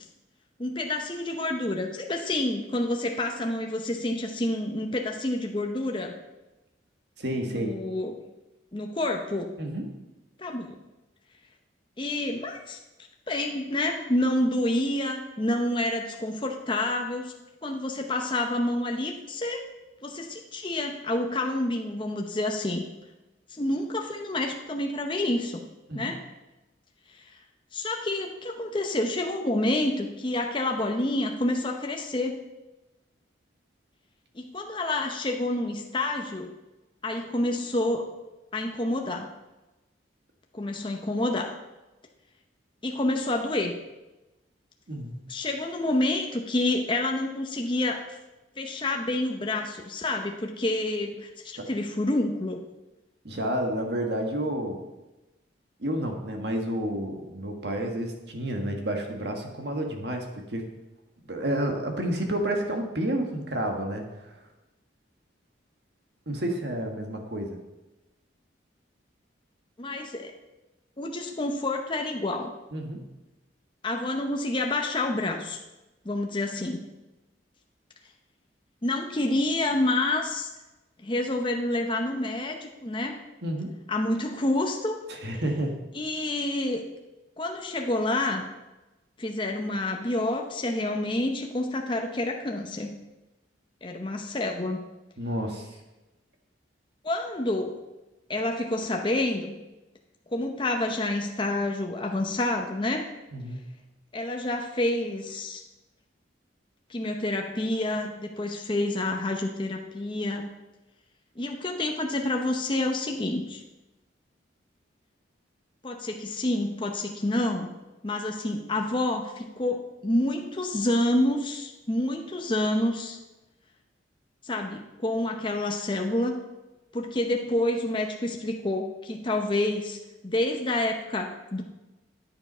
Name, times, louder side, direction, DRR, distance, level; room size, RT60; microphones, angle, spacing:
voice 1, 0.6-6.1 7.5-8.2 8.7-9.5 10.4-10.8 12.0-12.8 13.3-17.3 17.6-19.6 20.0-22.9 23.5-25.7 25.9-26.3 27.1-27.4 27.7-32.4 34.3-36.5 37.0-38.0 38.5-39.3 40.5-41.5 42.8-43.8 45.3-48.0 48.6-52.6 69.8-70.3 71.0-72.5 73.8-75.6 76.0-76.8 78.8-80.5 81.0-83.2 83.9-85.0 85.9-86.9 87.4-88.4 89.2-92.9 93.8-94.8 97.0-97.8 98.3-99.5 100.3-103.1 104.1-105.6 106.9-110.5 111.4-113.6 115.8-117.7 118.0-123.2 124.4-126.4 126.9-130.0 130.2-131.6, left 1 dB, 25° left, 3 dB, 0.7 m, -28 dB
voice 2, 7.2-7.7 9.6-9.9 25.9-26.1 44.9-45.2 51.6-51.7 53.2-54.8 55.8-60.7 61.3-64.5 66.3-67.6 72.7-73.0 83.4-83.7 85.1-85.8 95.2-95.7 103.3-103.7, right 1 dB, 60° right, 3 dB, 1.6 m, -30 dB
10.5 x 7.0 x 5.6 m, 1.0 s
head